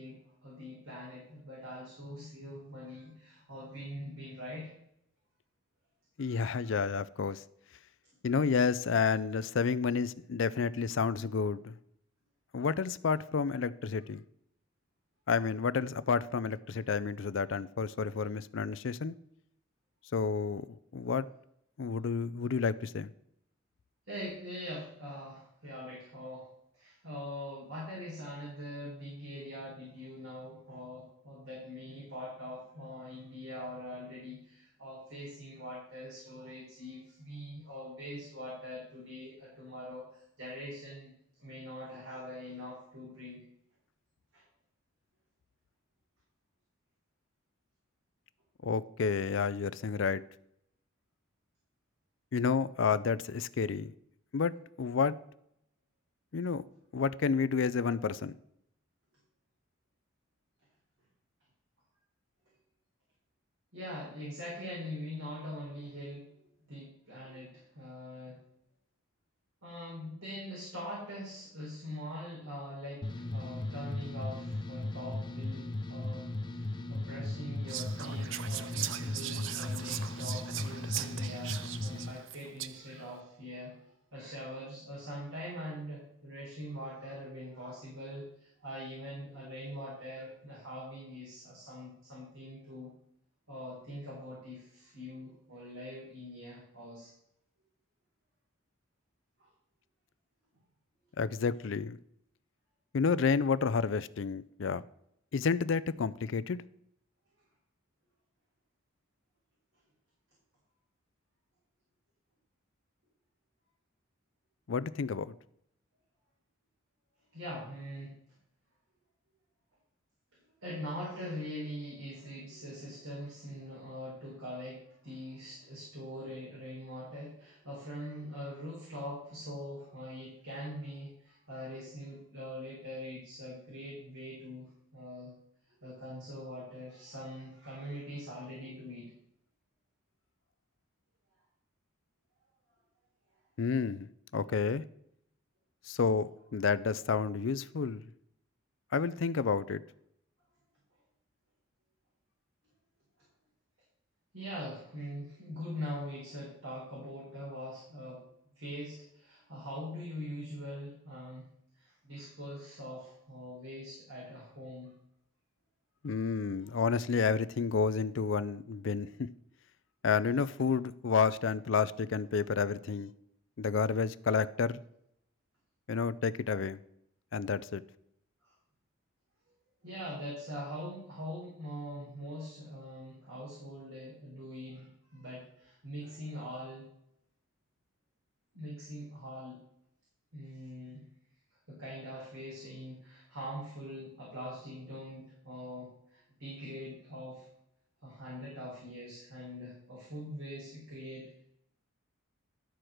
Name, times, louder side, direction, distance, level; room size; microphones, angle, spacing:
voice 1, 0.0-4.7 24.1-26.5 26.7-41.1 41.4-43.4 44.3-44.4 63.7-66.2 66.7-68.4 69.6-73.0 73.3-92.9 93.5-97.1 99.4-99.5 117.3-118.2 120.4-135.3 135.8-139.1 154.3-158.2 158.6-161.5 161.8-164.9 178.4-178.5 179.8-186.9 188.5-189.6 190.3-191.1 191.7-197.5 198.0-201.4, equal, 90° right, 4.0 m, -43 dB
voice 2, 6.2-7.4 8.2-11.7 12.5-14.2 15.3-19.1 20.1-20.6 20.9-21.3 21.8-23.1 48.6-50.2 52.3-53.9 54.3-55.1 56.3-56.6 56.9-58.3 101.2-102.0 102.9-104.8 105.3-106.6 114.7-115.3 143.6-144.8 145.9-148.0 148.9-149.8 166.0-169.1 170.0-173.1 173.6-174.8 175.9-176.8 177.3-177.8, left 5 dB, 65° left, 0.4 m, -30 dB
sound 1, 73.0-82.1, left 2 dB, 20° left, 0.6 m, -37 dB
Whispering, 77.7-83.0, right 12 dB, 65° right, 0.4 m, -40 dB
11.5 x 4.6 x 6.4 m
head